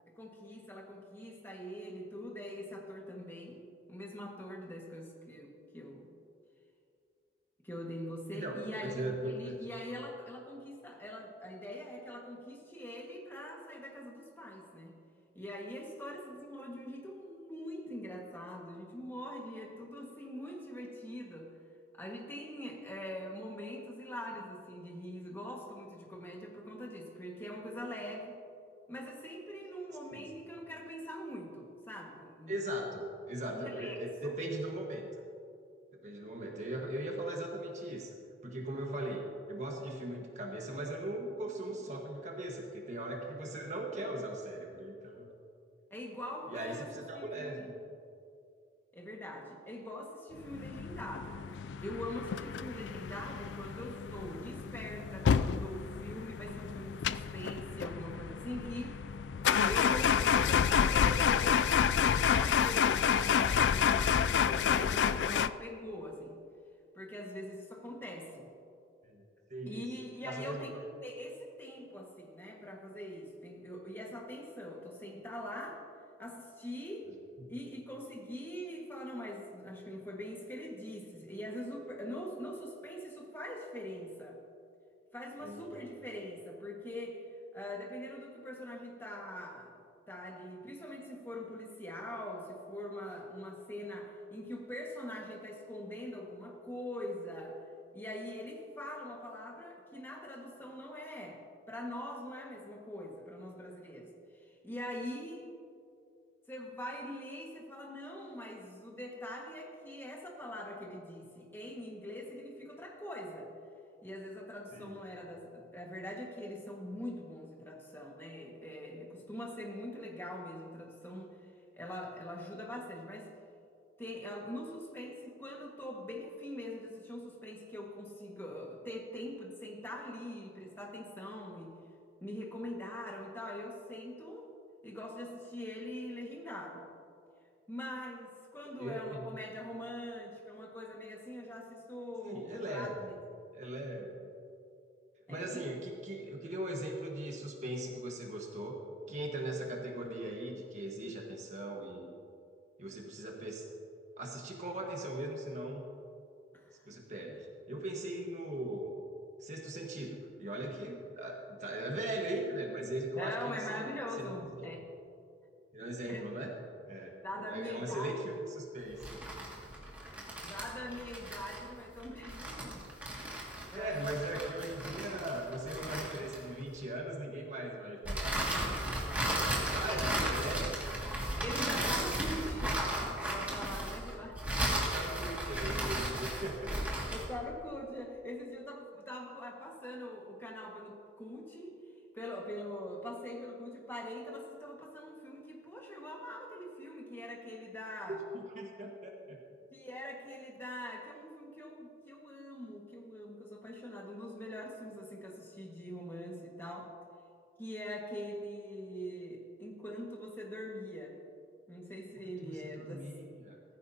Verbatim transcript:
conquista, ela conquista ele, tudo, é esse ator também, o mesmo ator das coisas que, que eu que eu dei em você, então, e, aí, é, ele, e aí ela, ela conquista, ela, a ideia é que ela conquiste ele para sair da casa dos pais, né? E aí a história se desenrola de um jeito muito engraçado, a gente morre, é tudo assim, muito divertido. A gente tem é, momentos hilários, assim, de riso, gosto muito de comédia por conta disso, porque é uma coisa leve, mas é sempre num momento em que eu não quero pensar muito, sabe? Exato, exato, depende do momento. Depende do momento. Eu ia, eu ia falar exatamente isso. Porque, como eu falei, eu gosto de filme de cabeça, mas eu não consumo só filme de cabeça, porque tem hora que você não quer usar o cérebro. Então... É igual. E aí você precisa estar leve. É verdade. É igual assistir filme legendado. Eu amo assistir filme legendado quando eu estou desperta, quando o filme vai ser um filme de suspense, alguma coisa assim, que. Porque às vezes isso acontece. Sim, e, e aí eu tenho que ter esse tempo, assim, né, pra fazer isso. Eu, e essa atenção. Então, sentar lá, assistir e, e conseguir falar, não, mas acho que não foi bem isso que ele disse. E às vezes no, no suspense isso faz diferença. Faz uma super diferença, porque uh, dependendo do que o personagem tá, tá ali, principalmente se for um policial, se for uma, uma cena em que o personagem está escondendo alguma coisa, e aí ele fala uma palavra que na tradução não é, para nós não é a mesma coisa, para nós brasileiros. E aí você vai ler e você fala, não, mas o detalhe é que essa palavra que ele disse em inglês significa outra coisa. E às vezes a tradução não era das... A verdade é que eles são muito bons em tradução, né? É, costuma ser muito legal mesmo, a tradução, ela, ela ajuda bastante, mas tem, no suspense, quando eu tô bem afim mesmo de assistir um suspense que eu consiga ter tempo de sentar ali, prestar atenção, e me recomendaram e tal, eu sento e gosto de assistir ele legendado. Mas quando é uma comédia romântica, uma coisa meio assim, eu já assisto... Sim, ela é, ela é... Mas assim, que, que, eu queria um exemplo de suspense que você gostou, que entra nessa categoria aí de que exige atenção e, e você precisa assistir com atenção mesmo, senão você perde. Eu pensei no Sexto Sentido, e olha que tá, é velho, hein? Mas eu Não, acho que é maravilhoso. É. É um exemplo, né? É, Dada é um excelente filme de suspense. Dada a minha idade, não é tão bem. É, mas é que hoje em dia, você tem uma referência de vinte anos, ninguém mais vai ver. Esse dia eu tava, tava passando o canal pelo Cult, pelo, pelo, passei pelo Cult, parei e tava, tava passando um filme que, poxa, eu amava aquele filme, que era aquele da... que era aquele da... que é um filme que eu, que eu amo, que eu amo, que eu sou apaixonada, um dos melhores filmes assim que eu assisti de romance e tal, que é aquele Enquanto Você Dormia. Não sei se ele é...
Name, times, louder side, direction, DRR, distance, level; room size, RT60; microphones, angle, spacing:
voice 1, 0.2-3.6 3.9-6.1 7.6-15.0 15.3-21.5 21.9-28.4 28.9-32.5 33.5-34.0 45.9-47.7 48.9-51.4 51.8-59.0 59.6-61.6 62.0-66.4 66.9-68.5 69.6-75.9 76.2-77.1 77.5-84.4 85.1-87.2 87.5-89.8 90.1-97.6 97.9-101.4 101.7-104.1 104.5-105.5 106.5-113.5 114.0-121.3 121.7-123.3 124.0-131.7 132.2-134.5 134.8-136.9 137.7-143.1 145.3-145.7 156.5-156.8 163.2-164.9 166.1-166.3 167.2-168.1 169.7-169.8 170.4-173.4 173.7-174.0 174.8-175.2 179.8-180.1 181.4-184.4 186.6-186.7 187.1-191.7 192.1-198.2 199.7-206.9 207.6-211.2 211.7-213.1, left 1 dB, 10° left, -1 dB, 1.6 m, -43 dB
voice 2, 8.3-9.6 30.1-30.3 32.5-35.1 36.0-38.1 38.4-45.3 46.5-47.7 69.0-69.2 69.5-69.8 70.3-70.7 77.5-77.6 85.4-85.7 114.7-115.0 138.8-139.3 142.2-142.9 143.5-144.3 145.3-148.8 149.1-152.1 152.8-153.7 154.2-155.8 156.9-158.9 159.4-163.9 164.2-164.7 165.7-166.5 166.9-169.1 169.8-169.9 173.7-178.8 179.7-180.7 184.7-187.1 198.1-199.4 212.4-213.6, right 1 dB, 40° right, 0 dB, 1.4 m, -39 dB
sound 1, 50.5-65.5, left 7 dB, 85° left, 0.3 m, -29 dB
sound 2, 168.9-176.7 178.0-187.3, right 1 dB, 10° right, 2.0 m, -35 dB
16.5 x 15.0 x 2.8 m, 2.4 s
head